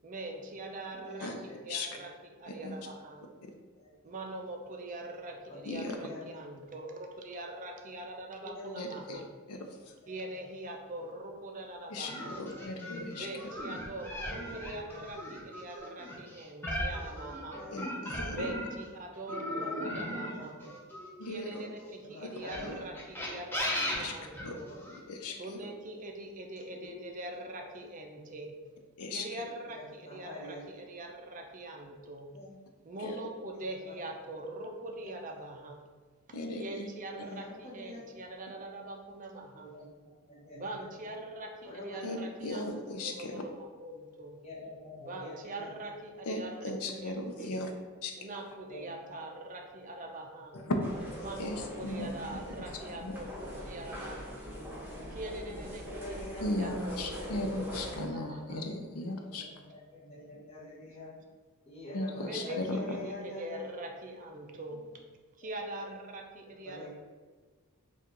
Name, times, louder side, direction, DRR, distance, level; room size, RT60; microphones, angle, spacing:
voice 1, 0.0-2.1 2.4-3.3 4.0-9.2 10.1-12.4 13.2-17.6 18.3-20.7 21.2-24.7 25.4-28.6 29.1-32.4 32.8-35.9 36.6-39.7 40.5-44.4 45.0-47.6 48.2-50.6 51.2-54.5 55.1-58.6 60.0-60.2 62.2-64.9 65.4-66.9, right 1 dB, 35° right, 3 dB, 0.5 m, -43 dB
voice 2, 0.7-1.6 1.9-2.0 3.8-3.9 5.5-5.6 5.9-6.4 8.4-8.8 9.2-9.3 10.0-10.1 12.3-13.1 13.4-13.5 14.4-15.1 17.5-18.1 19.5-20.7 22.0-22.9 24.6-24.8 25.3-25.4 26.7-26.9 29.7-30.6 32.3-32.5 33.8-34.0 35.0-35.1 37.1-38.0 39.5-39.9 40.3-41.0 41.6-42.1 42.4-42.5 44.4-45.7 46.5-47.0 48.7-49.1 50.5-50.6 51.2-51.4 52.3-52.7 54.6-55.2 55.8-56.5 57.5-57.8 59.2-61.1 61.7-63.6 64.7-64.9 65.4-66.0 66.4-66.9, left 1 dB, 25° left, -7 dB, 1.0 m, -47 dB
voice 3, 2.5-2.8 5.7-6.0 8.8-9.2 9.5-9.7 11.9-12.1 12.4-13.3 17.7-18.5 21.2-21.6 22.2-22.3 22.6-22.8 23.9-24.1 24.4-24.5 25.1-25.4 29.0-29.3 33.0-33.2 36.3-36.9 42.0-43.4 46.3-47.7 48.0-48.1 50.6-50.8 51.4-52.1 53.0-53.1 56.4-59.5 61.9-63.0, left 2 dB, 85° left, 4 dB, 0.6 m, -36 dB
sound 1, 12.1-18.9 19.3-21.7 22.4-25.0, left 1 dB, 10° left, 0.7 m, -37 dB
sound 2, 50.8-58.1, equal, 10° right, 1.0 m, -43 dB
4.3 x 2.4 x 3.8 m, 1.5 s
head